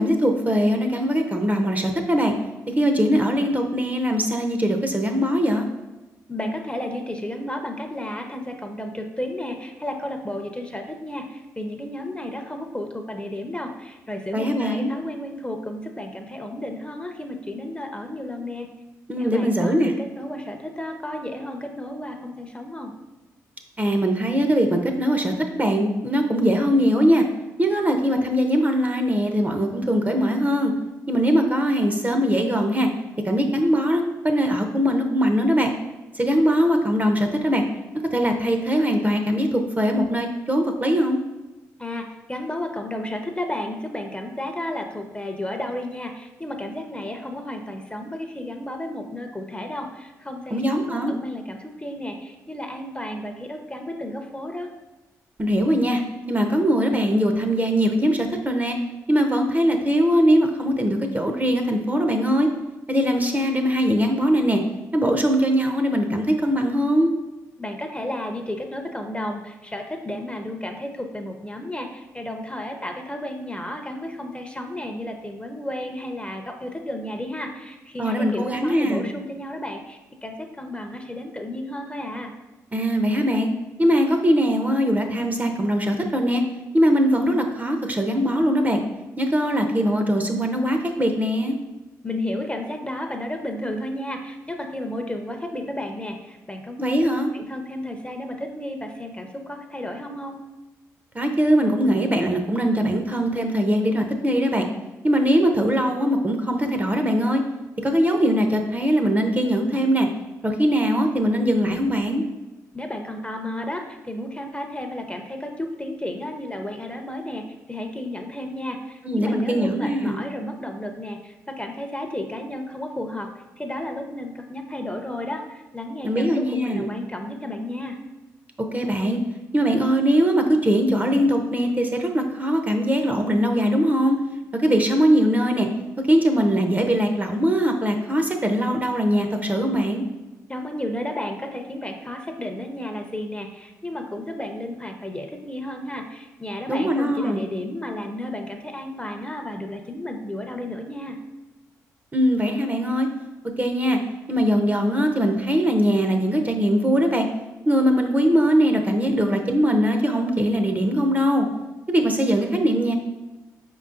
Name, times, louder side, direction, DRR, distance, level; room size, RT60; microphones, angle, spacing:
voice 1, 0.0-2.3 2.8-5.7 14.3-14.9 19.1-19.9 23.8-27.2 27.6-30.7 31.1-32.9 33.2-35.7 36.1-37.6 38.1-41.2 50.5-51.1 55.4-56.0 56.3-58.8 59.1-62.5 62.9-64.6 64.9-67.1 78.0-79.1 82.7-83.5 83.8-86.4 86.7-88.8 89.2-91.6 96.8-97.3 101.1-104.7 105.0-107.4 107.8-110.1 110.4-112.2 119.0-120.2 126.0-126.9 128.7-129.2 129.5-134.2 134.5-135.7 136.1-140.0 146.7-147.4 152.1-153.1 153.6-154.0 154.3-157.3 157.7-161.5 161.9-163.0, equal, 25° right, 4 dB, 0.6 m, -21 dB
voice 2, 6.3-18.7 19.2-22.9 41.8-54.7 67.6-82.3 92.0-97.0 97.3-100.4 112.7-123.3 123.6-128.0 140.5-151.2, left 1 dB, 15° left, 4 dB, 0.6 m, -32 dB
5.1 x 3.8 x 2.5 m, 1.1 s
hypercardioid pair, 45°, 7 cm